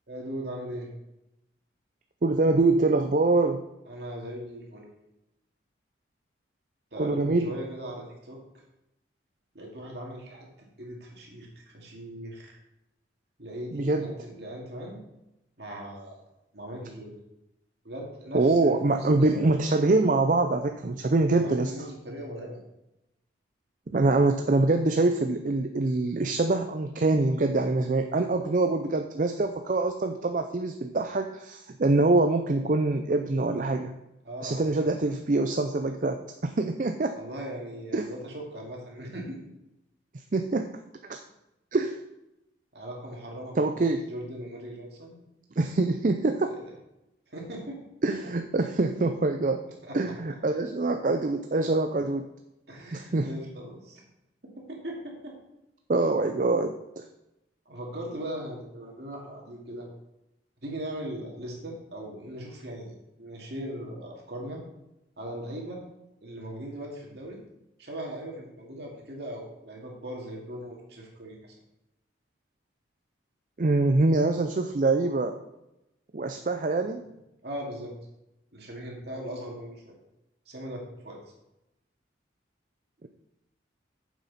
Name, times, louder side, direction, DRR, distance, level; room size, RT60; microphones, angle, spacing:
voice 1, 0.1-0.9 3.9-4.9 6.9-8.4 9.5-10.5 10.8-12.6 13.4-15.0 15.6-16.2 16.5-17.1 17.8-19.4 21.3-22.6 34.2-35.1 37.2-39.4 42.7-45.1 46.4-46.6 47.3-47.8 49.8-50.0 52.7-54.0 54.7-55.4 57.7-59.9 60.6-64.6 65.2-65.8 66.2-67.4 67.8-71.5 77.4-77.9 78.5-80.0 80.5-81.2, right 1 dB, 60° right, -1 dB, 2.4 m, -39 dB
voice 2, 2.2-3.6 7.0-7.5 13.7-14.1 18.3-21.7 23.9-33.9 34.4-37.1 37.9-38.1 40.3-40.7 41.1-41.2 41.7-42.0 43.6-44.0 45.6-46.5 48.0-49.6 49.9-52.3 52.9-53.3 55.9-57.0 73.6-75.3 76.1-77.1, right 2 dB, 45° right, 6 dB, 0.5 m, -24 dB
8.9 x 7.4 x 4.2 m, 0.90 s
head